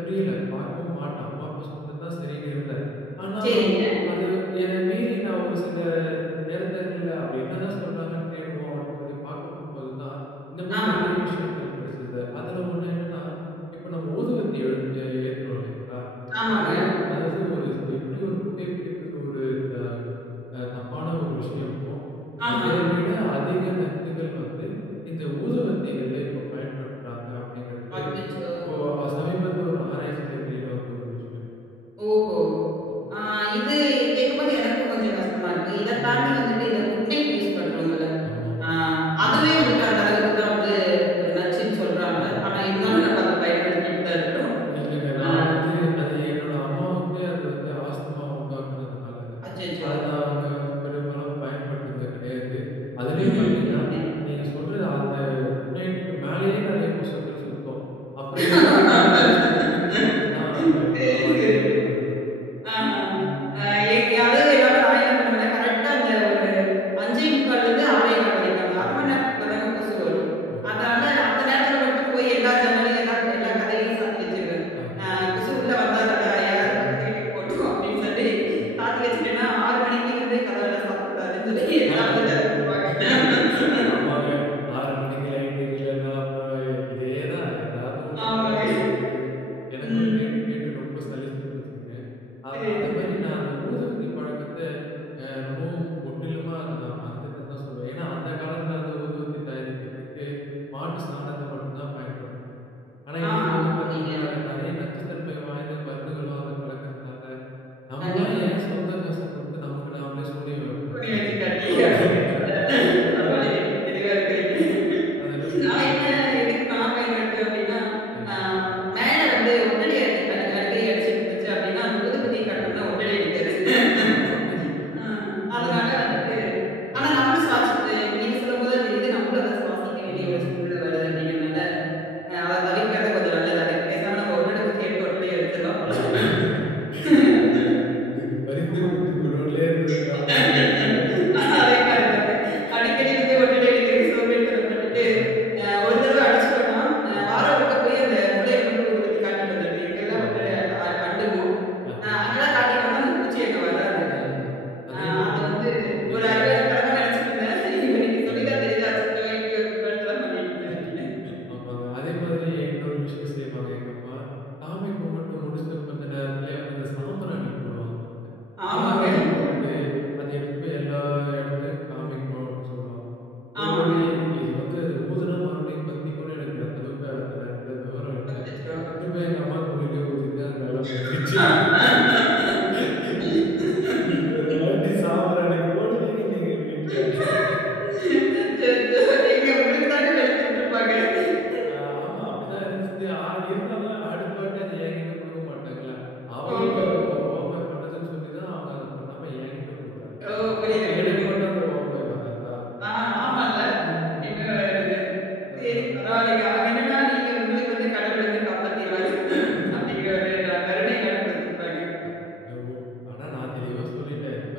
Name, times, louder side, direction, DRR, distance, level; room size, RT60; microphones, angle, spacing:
voice 1, 0.0-2.8 3.2-3.7 4.1-6.2 6.5-10.2 10.5-13.3 13.8-16.0 16.4-20.0 20.5-22.0 22.4-24.7 25.0-28.1 28.7-31.2 32.9-33.0 35.9-36.1 38.2-38.6 39.2-39.4 42.2-42.4 44.7-49.3 49.8-52.6 53.0-53.9 54.2-57.8 58.2-62.3 63.2-63.6 68.8-68.9 70.5-70.6 74.7-75.1 76.6-77.0 81.9-83.1 83.5-89.3 89.7-92.0 92.4-94.8 95.2-99.7 100.1-100.3 100.7-102.1 103.1-107.4 107.9-111.2 111.6-112.1 112.5-113.5 114.4-114.6 115.2-116.0 118.1-118.3 123.9-124.9 125.5-126.3 126.9-127.0 130.1-130.4 135.8-136.5 136.9-137.9 138.1-141.5 142.6-143.1 144.9-145.4 147.1-147.3 150.2-150.3 151.8-152.2 154.1-154.5 154.9-155.5 156.1-156.4 158.3-158.6 160.7-160.8 161.2-164.2 164.6-167.9 168.7-169.9 170.2-173.0 173.6-178.4 178.9-181.8 182.7-183.4 184.0-187.5 191.6-196.0 196.3-200.4 200.7-202.6 203.1-203.3 203.8-204.3 205.5-205.9 209.5-209.6 212.5-212.8 213.0-214.5, equal, 35° left, -5 dB, 0.8 m, -28 dB
voice 2, 3.4-4.0 10.7-11.1 16.3-16.9 22.4-22.9 27.9-28.7 32.0-32.6 33.1-38.1 38.6-44.5 45.2-45.6 49.4-50.0 53.2-53.5 53.9-54.1 58.3-60.1 60.5-61.6 62.6-63.1 63.5-66.7 67.0-70.3 70.6-74.6 75.0-82.4 82.6-84.0 88.2-88.9 89.8-90.2 92.5-93.2 103.2-104.2 108.0-108.5 110.9-115.0 115.4-117.9 118.2-124.3 124.6-126.6 126.9-131.8 132.3-136.3 137.0-137.7 138.7-139.0 139.9-140.0 140.3-145.3 145.5-151.5 152.0-154.2 154.9-161.1 168.6-169.5 173.5-174.0 178.4-178.9 180.8-182.6 183.2-184.2 184.5-184.6 186.9-187.5 187.8-191.7 196.5-197.0 200.2-201.2 202.8-203.8 204.2-205.1 205.6-211.9, equal, 25° right, -9 dB, 1.5 m, -22 dB
4.5 x 2.8 x 2.4 m, 3.0 s
cardioid pair, 85°, 15 cm